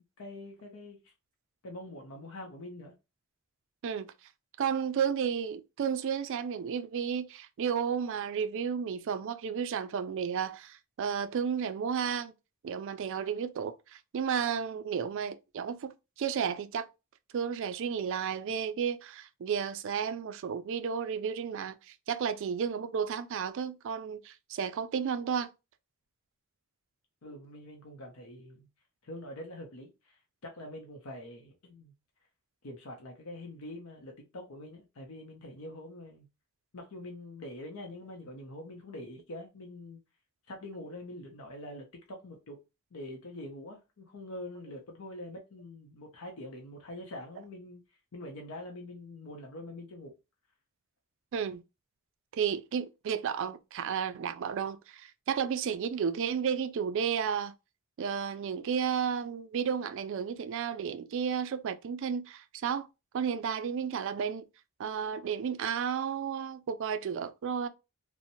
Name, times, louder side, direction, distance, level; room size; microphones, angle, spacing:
voice 1, 0.2-1.1 1.6-2.9 27.2-28.7 29.0-31.9 32.6-36.3 36.7-40.0 40.5-42.6 42.9-47.8 48.1-50.1, left 1 dB, 70° left, 0.6 m, -45 dB
voice 2, 4.6-12.3 12.6-15.9 16.2-16.9 17.3-25.5 51.3-51.6 52.4-57.5 58.0-62.9 63.1-64.4 64.8-67.7, right 7 dB, 55° right, 0.3 m, -32 dB
2.8 x 2.0 x 2.6 m
head